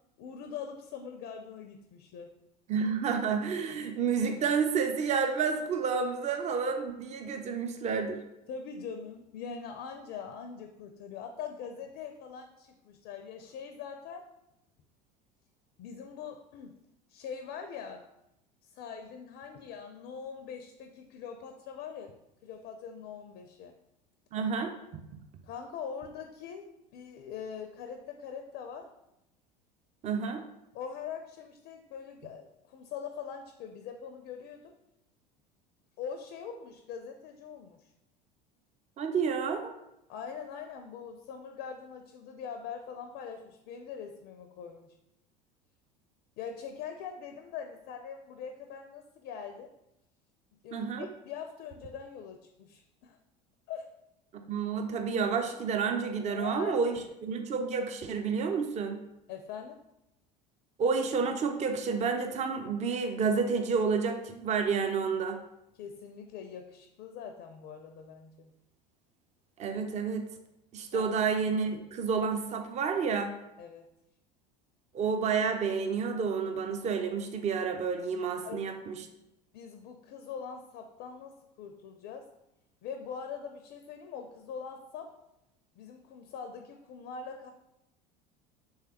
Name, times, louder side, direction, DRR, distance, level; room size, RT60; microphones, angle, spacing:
voice 1, 0.2-2.3 8.5-14.3 15.8-16.7 17.1-18.0 18.6-22.1 22.4-23.7 25.4-28.9 30.7-34.7 36.0-37.9 40.1-44.9 46.4-49.7 50.6-53.2 53.7-53.9 56.2-56.8 59.3-59.8 65.7-68.5 70.9-71.1 73.6-73.9 78.4-78.7 79.5-82.3 82.8-85.1 85.8-87.5, left 6 dB, 50° left, 5 dB, 0.4 m, -42 dB
voice 2, 2.7-8.2 24.3-24.7 30.0-30.4 39.0-39.7 50.7-51.1 54.3-59.0 60.8-65.4 69.6-70.3 70.7-73.3 74.9-79.0, right 5 dB, 35° right, 6 dB, 0.5 m, -30 dB
3.4 x 3.2 x 2.8 m, 0.87 s
hypercardioid pair, 80°, 21 cm